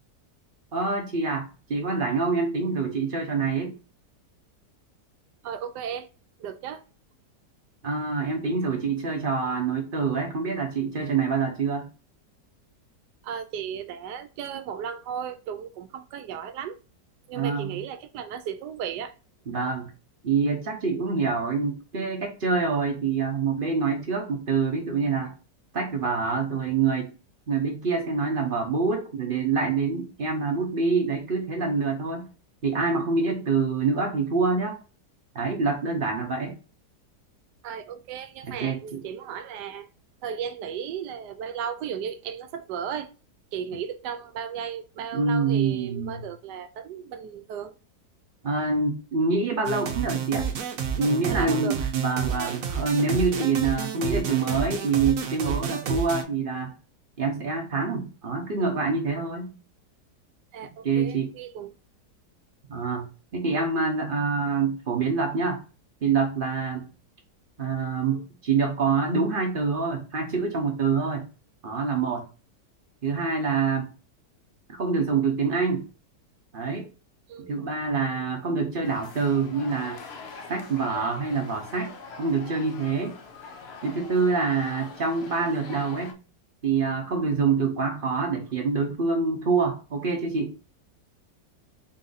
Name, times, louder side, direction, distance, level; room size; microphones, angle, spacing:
voice 1, 0.7-3.7 7.8-11.9 17.3-17.8 19.5-19.9 20.2-25.3 25.7-27.1 27.5-32.3 32.6-34.8 35.3-36.6 38.4-39.0 45.1-46.3 48.4-50.5 51.0-56.7 57.2-59.6 60.8-61.3 62.7-65.6 66.0-66.9 67.6-71.3 71.6-72.3 73.0-73.9 74.7-75.9 76.5-76.9 77.4-80.0 80.5-83.2 83.8-86.2 86.6-90.5, right 4 dB, 45° right, 0.7 m, -26 dB
voice 2, 5.4-6.1 6.4-6.8 13.2-16.8 17.3-19.1 37.6-39.9 40.2-43.1 43.5-47.7 51.3-51.9 60.5-61.7 77.3-77.6, right 8 dB, 80° right, 1.1 m, -35 dB
sound 1, 49.7-56.2, right 7 dB, 60° right, 1.0 m, -30 dB
crowd int high school cafeteria busy short, 78.8-86.1, left 4 dB, 70° left, 0.6 m, -43 dB
4.1 x 2.6 x 4.0 m
omnidirectional pair, 1.9 m